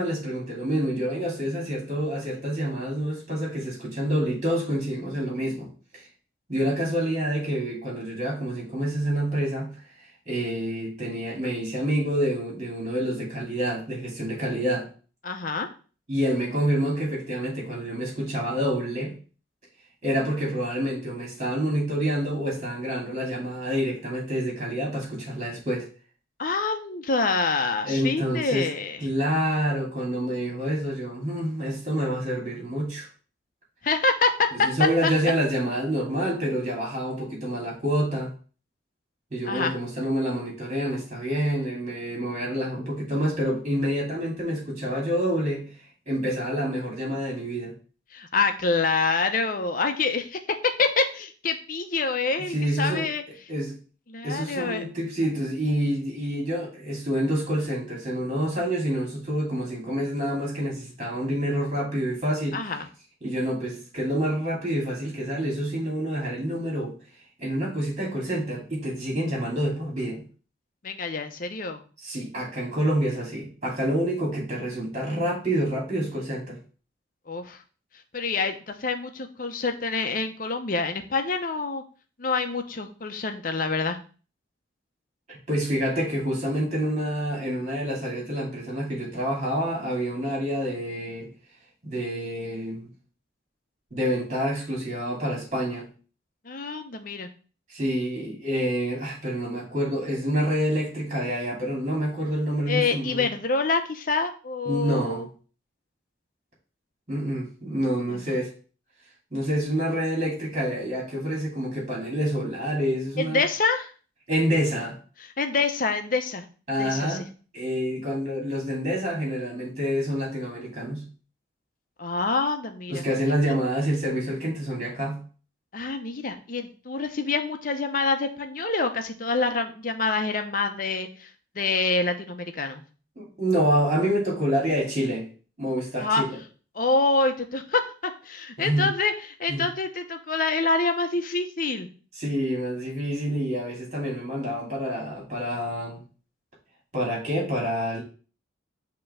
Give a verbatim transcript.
les pregunté lo mismo. Y yo, oiga, ustedes a, cierto, a ciertas llamadas no les pasa que se escuchan doble y todos coincidimos en lo mismo. Dio la casualidad de que cuando yo llevaba como cinco meses en la empresa, eh, tenía, me hice amigo de, u- de uno de los de calidad, de gestión de calidad. Ajá. Y él me confirmó que efectivamente cuando yo me escuchaba doble, era porque probablemente o me estaban monitoreando o estaban grabando la llamada directamente desde calidad para escucharla después. Anda, Entonces, ¿viste? claro, cuando me dijo eso, yo, "Mm, esto me va a servir mucho". Entonces, obvio, yo hacía las llamadas normal, pero ya bajaba un poquito más la cuota. Y yo, bueno, como Ajá. esta no me la monitorean, está bien, eh, me, me voy a relajar un poquito más, pero inmediatamente me escuchaba yo doble, empezaba la mejor llamada de mi vida. Ah, claro. Ay, qué, qué pillo, ¿eh? El que Sí, esos son, sabe. es, esos Claro. son tipsitos. Y, y yo estuve en dos call centers, en uno dos años y en otro estuve como cinco meses nada más que necesitaba un dinero rápido y fácil. Ajá. Y yo no, pues, ¿qué es lo más rápido y fácil que sale? Eso sí, no uno dejar el número en una cosita de call center y te siguen llamando de por vida. Venga ya, ¿en serio? Sí, acá en Colombia es así. Acá lo único que te resulta rápido, rápido es call center. Uf. Pero y hay, entonces hay muchos call centers en, en Colombia. En España no, no hay muchos call centers, la verdad. Pues fíjate que justamente en una, en una de las áreas de la empresa en la que yo trabajaba había un área de, de, de venta exclusiva para España. Anda, mira. Sí, eh, ah, pero no me acuerdo, es de una red eléctrica de allá, pero no me acuerdo el nombre en este Eh, momento. Iberdrola quizás o... No, mm, mm, no, no sé. Anda. es- No sé, es una red eléctrica de allá que ofrece como que paneles solares, es una... ¿Endesa? Endesa. Endesa, Endesa, Endesa, sí. Ajá, eh, cuando los de Endesa generalmente son latinoamericanos. Anda, Los que mira. hacen las llamadas y el servicio al cliente son de acá. Ah, mira. ¿Y en- tú recibías muchas llamadas de españoles o casi todas las ra- llamadas eran más de, de latinoamericanos? No, a, a mí me tocó el área de Chile, Movistar Ah, Chile. oh, te to- entonces, entonces te tocó la- el área más difícil. Sí, más difícil y a veces también me mandaban para, para, ¿para qué? Para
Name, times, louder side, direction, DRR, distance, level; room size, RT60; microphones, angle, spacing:
voice 1, 0.0-6.0 6.5-9.7 10.3-14.9 16.1-19.1 20.0-25.9 27.8-28.7 29.0-33.1 34.6-38.3 39.3-45.7 46.1-47.7 52.5-53.1 53.5-53.8 54.2-62.7 63.2-66.9 67.4-70.2 72.0-76.6 85.3-91.3 91.8-92.9 93.9-95.9 97.7-103.3 104.7-105.3 107.1-108.5 109.3-113.4 114.3-115.0 116.7-117.3 117.5-121.0 122.9-125.2 133.2-135.3 135.6-136.4 138.6-138.9 139.5-139.6 142.2-146.0 146.9-148.0, equal, 40° right, -3 dB, 2.6 m, -27 dB
voice 2, 15.2-15.7 26.4-29.0 33.8-34.7 35.0-35.1 39.5-39.7 48.1-53.2 54.1-54.9 62.5-62.9 70.8-71.8 77.3-77.6 78.1-81.8 82.2-84.0 96.5-97.3 102.7-105.3 108.1-108.4 113.2-113.9 115.4-116.4 116.8-117.2 122.0-123.0 125.7-131.3 131.6-132.8 136.0-136.2 136.7-141.9, left 3 dB, 45° left, 7 dB, 0.7 m, -26 dB
5.6 x 3.0 x 5.6 m, 0.38 s
head